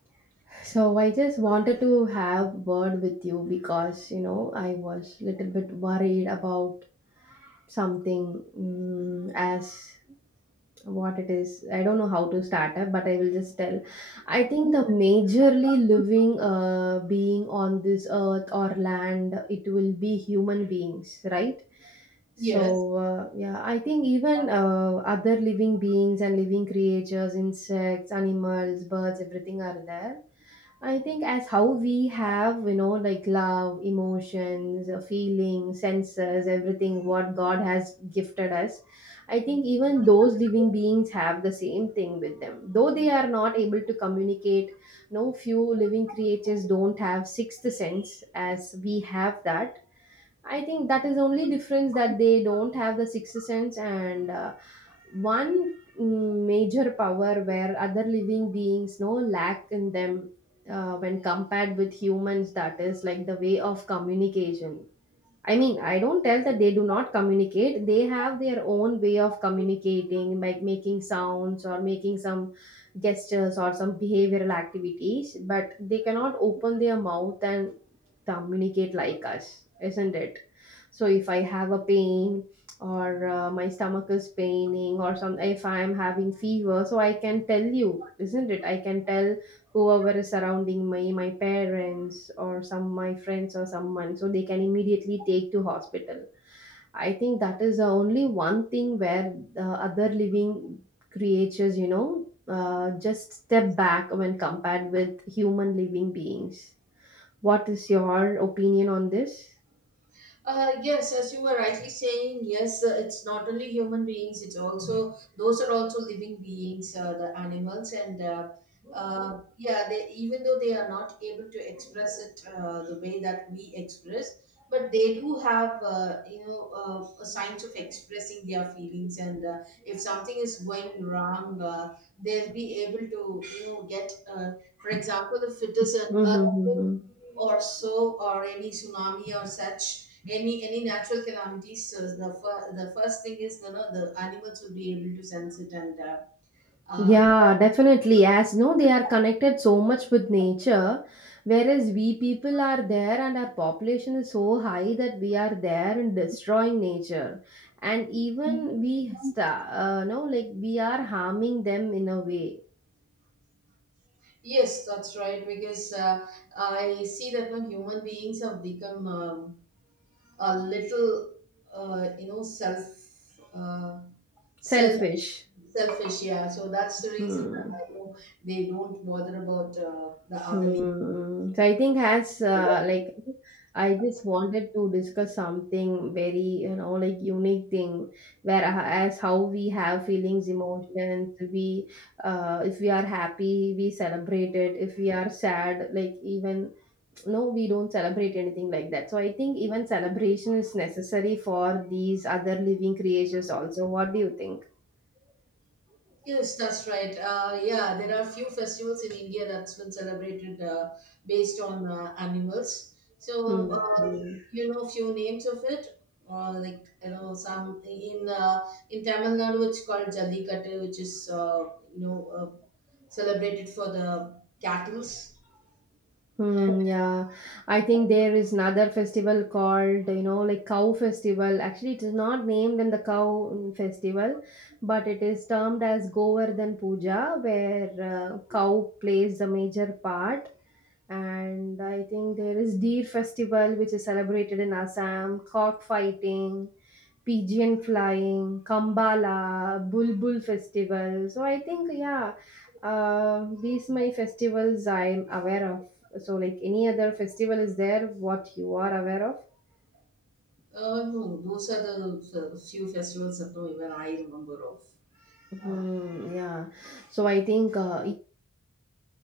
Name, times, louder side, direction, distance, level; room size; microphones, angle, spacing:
voice 1, 0.5-6.7 7.3-10.0 10.8-21.5 21.8-22.0 22.4-30.2 30.5-49.7 50.1-60.3 60.7-64.8 65.4-77.7 78.3-80.3 80.6-82.4 82.8-95.8 96.1-100.8 101.1-103.2 103.5-106.7 107.1-109.5 116.5-116.7 118.9-119.3 121.7-121.9 136.1-137.3 147.0-162.5 174.7-175.4 177.2-177.8 180.5-183.0 183.3-196.7 197.2-204.6 206.2-206.3 213.5-214.4 226.4-240.4 241.1-255.8 256.1-259.3 265.5-268.1, right 1 dB, 10° right, 1.0 m, -26 dB
voice 2, 22.4-22.8 24.3-24.4 30.7-30.8 32.1-32.3 46.6-46.7 69.6-69.7 98.4-98.5 110.2-118.6 118.9-124.4 124.7-136.8 137.4-146.3 146.9-147.5 158.5-158.7 159.1-159.3 164.4-169.6 170.4-171.4 171.7-172.9 173.5-174.2 174.6-175.0 175.6-180.9 182.5-182.7 190.9-191.0 206.3-212.9 213.2-214.2 214.5-215.9 216.3-222.6 223.1-225.3 226.5-226.8 260.7-264.8 265.6-265.9, right 3 dB, 35° right, 1.1 m, -30 dB
6.9 x 3.1 x 5.6 m
head